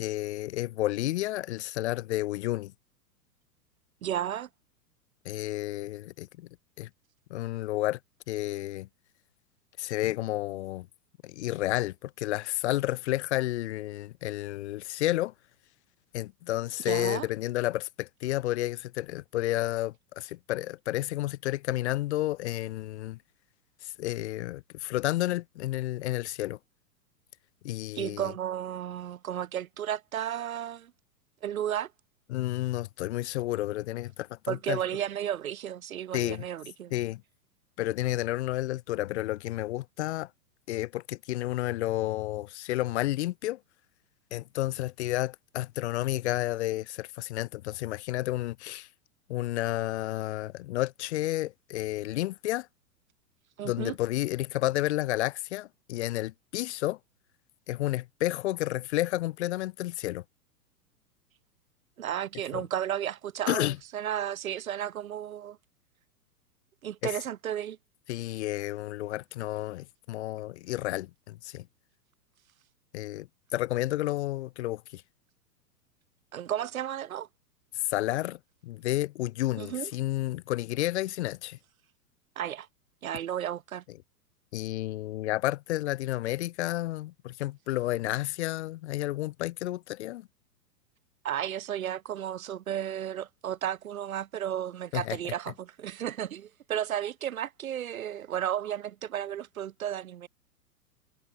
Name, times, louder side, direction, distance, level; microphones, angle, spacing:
voice 1, 0.0-2.7 5.2-6.5 6.8-6.9 7.3-8.0 8.3-8.9 9.8-10.9 11.2-15.3 16.1-23.2 23.8-26.6 27.6-28.3 32.3-34.8 36.1-36.4 36.9-37.2 37.8-40.3 40.7-43.6 44.3-48.9 49.3-52.7 53.6-57.0 57.7-60.2 62.5-62.6 63.5-63.8 67.0-67.1 68.1-71.6 72.9-75.0 77.7-81.6 84.5-90.3 94.9-95.2, left 16 dB, 45° left, 1.4 m, -31 dB
voice 2, 4.0-4.5 16.9-17.3 28.0-30.9 31.4-31.9 34.5-36.9 53.6-53.9 62.0-65.6 66.8-67.8 76.3-77.3 79.6-79.9 82.4-82.7 83.0-83.8 91.2-100.3, right 10 dB, 55° right, 2.3 m, -33 dB
figure-of-eight pair, 105°, 48 cm